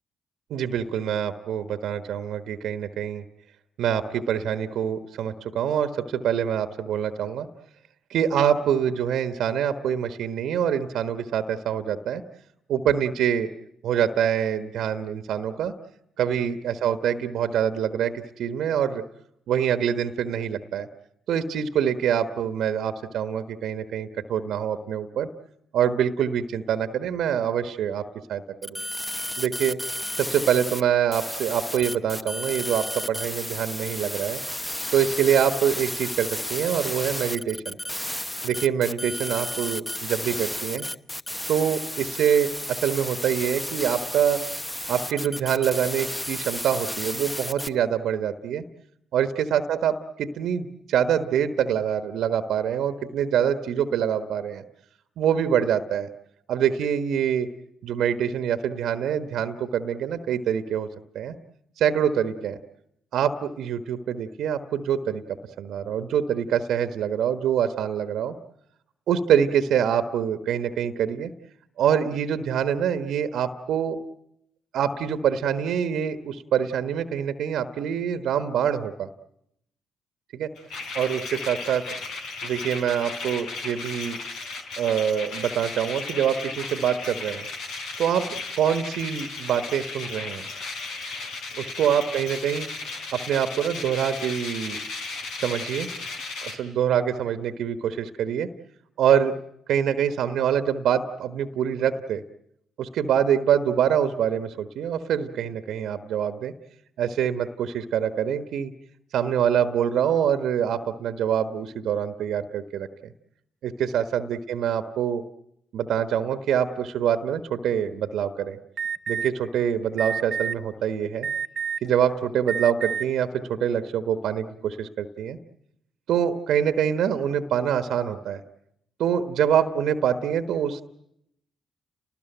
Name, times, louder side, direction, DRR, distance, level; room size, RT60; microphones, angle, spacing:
voice 1, 0.5-3.2 3.8-7.5 8.1-12.2 12.7-13.5 13.8-15.7 16.2-19.0 19.5-20.9 21.3-25.3 25.7-28.0 28.3-28.8 29.4-29.8 30.2-34.4 34.9-37.8 38.4-40.9 41.5-44.4 44.9-48.6 49.1-54.6 55.2-56.1 56.5-57.5 57.8-60.9 61.1-61.3 61.8-62.6 63.1-65.2 65.6-68.3 69.1-71.3 71.8-74.0 74.7-79.1 80.3-80.5 80.9-81.8 82.4-84.2 84.8-87.4 88.0-88.2 88.6-90.4 91.6-92.7 93.1-94.8 95.4-95.9 96.4-98.5 99.0-99.4 99.7-102.2 102.8-106.5 107.0-108.7 109.1-112.9 113.6-115.2 115.7-118.6 119.1-121.3 121.8-125.4 126.1-128.4 129.0-130.8, right 8 dB, 70° right, 10 dB, 1.3 m, -25 dB
sound 1, 28.6-30.8 31.1-47.7, left 1 dB, 10° left, 0.9 m, -33 dB
Radiator - Steam, 80.6-96.6, left 3 dB, 75° left, 3.4 m, -35 dB
Alarm, 118.8-119.3 120.0-120.5 121.2-121.9 122.4-123.0, right 7 dB, 55° right, 1.0 m, -28 dB
30.0 x 19.5 x 9.1 m, 0.78 s
hypercardioid pair, 50°, 0 cm